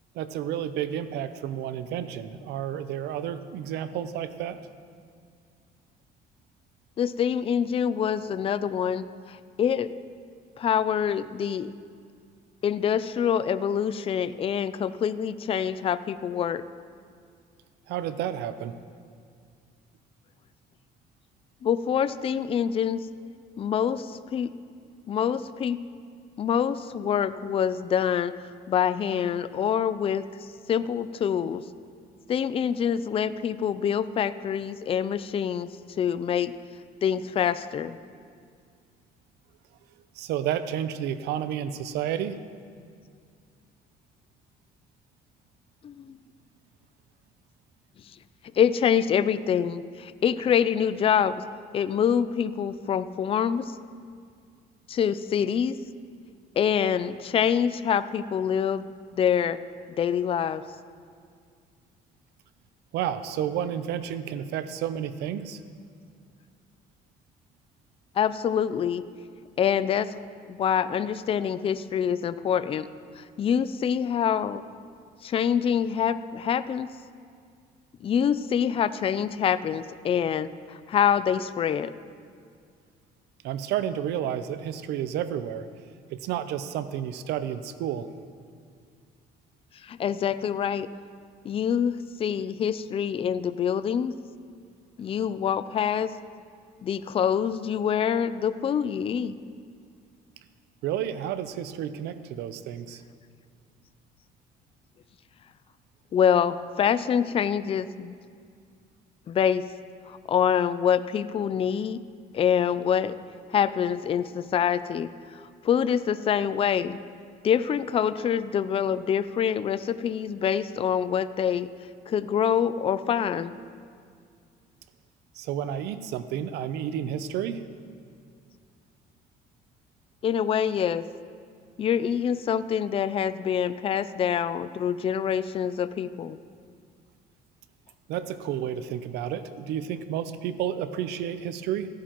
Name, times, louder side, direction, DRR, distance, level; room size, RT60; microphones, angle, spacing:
voice 1, 0.1-4.6 17.9-18.8 40.1-42.4 62.9-65.6 83.4-85.7 86.1-88.1 100.8-103.0 125.3-127.6 138.1-141.9, right 10 dB, 80° right, 12 dB, 0.6 m, -31 dB
voice 2, 7.0-9.9 10.6-11.7 12.6-16.6 21.6-23.0 23.6-24.5 25.1-25.8 26.4-28.3 28.7-30.2 30.7-31.6 32.3-35.7 36.0-36.5 37.0-38.0 45.8-46.2 48.6-51.4 51.7-53.7 54.9-55.8 56.6-59.6 60.0-60.6 68.2-69.0 69.6-70.1 70.5-72.9 73.2-74.6 75.2-76.9 78.0-81.9 89.8-90.9 91.4-91.9 92.2-94.1 95.0-96.1 96.8-99.3 106.1-108.1 109.3-109.6 110.1-112.0 112.3-113.1 113.5-115.1 115.6-117.0 117.4-121.7 122.1-123.5 130.2-131.0 131.8-136.4, left 8 dB, 35° left, 14 dB, 0.4 m, -25 dB
15.0 x 11.5 x 3.0 m, 2.2 s
cardioid pair, 110°, 17 cm